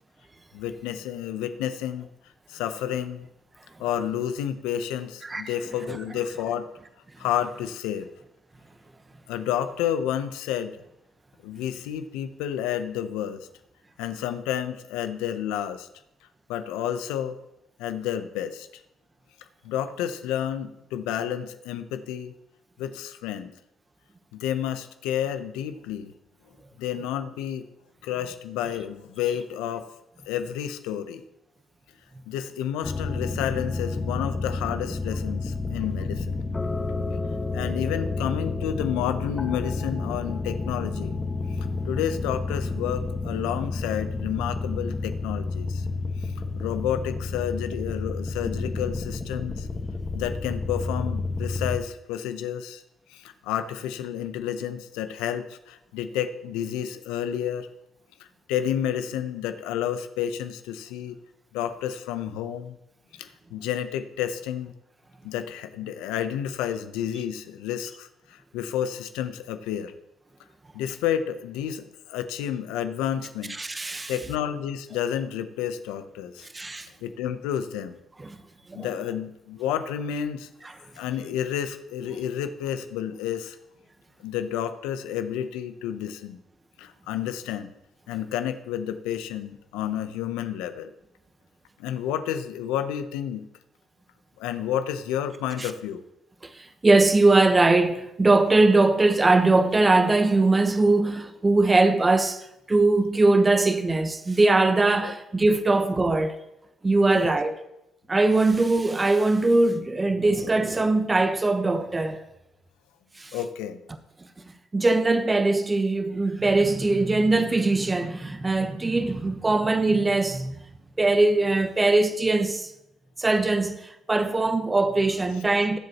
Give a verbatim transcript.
Witnessing, witnessing suffering or losing patients they, for, they fought hard to save. A doctor once said, "We see people at the worst and sometimes at their last, but also at their best." Doctors learn to balance empathy with strength. They must care deeply. They not be crushed by weight of every story. This emotional resilience is one of the hardest lessons in medicine. And even coming to the modern medicine and technology, today's doctors work alongside remarkable technologies, robotic surgery, uh, ro- surgical systems that can perform precise procedures, artificial intelligence that helps detect disease earlier, telemedicine that allows patients to see doctors from home, genetic testing that ha- identifies disease risks before systems appear. Despite these achieve advancements, technologies doesn't replace doctors; it improves them. The, what remains an irres- irreplaceable is the doctor's ability to listen, understand, and connect with the patient on a human level. And what is what do you think? And what is your point of view? Yes, you are right. Doctor, doctors are doctor are the humans who who help us to cure the sickness. They are the gift of God. You are Yes. right. I want to I want to uh, discuss some types of doctor. Okay. General paresthesia, paresthesia, general physician uh, treat common illness, peri, uh, paresthesians, surgeons perform operation,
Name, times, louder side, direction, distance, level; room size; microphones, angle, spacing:
voice 1, 0.5-2.1 2.5-3.3 3.8-6.7 7.2-8.1 9.3-10.8 11.4-13.4 14.0-15.9 16.5-17.4 17.8-18.8 19.6-22.3 22.8-23.5 24.3-26.1 26.8-27.6 28.0-29.9 30.3-31.2 32.3-36.4 37.5-41.2 41.6-45.9 46.2-49.7 50.1-52.8 53.1-57.7 58.2-61.2 61.5-62.8 63.2-64.7 65.2-69.9 70.7-73.6 74.1-76.5 77.0-78.0 78.7-80.5 81.0-83.6 84.2-86.4 86.8-87.7 88.1-90.9 91.8-93.4 94.4-96.0 105.0-105.1 107.1-107.4 113.3-113.8, left 10 dB, 80° left, 0.8 m, -30 dB
sound 1, 32.8-51.8, left 3 dB, 25° left, 1.6 m, -30 dB
voice 2, 73.6-74.1 76.5-76.9 78.2-78.4 78.7-78.9 95.6-95.7 96.4-106.4 106.8-107.5 108.1-112.2 113.2-113.3 114.7-120.5 121.0-122.7 123.2-125.8, right 2 dB, 25° right, 1.1 m, -21 dB
19.0 x 7.6 x 3.0 m
hypercardioid pair, 55°, 0 cm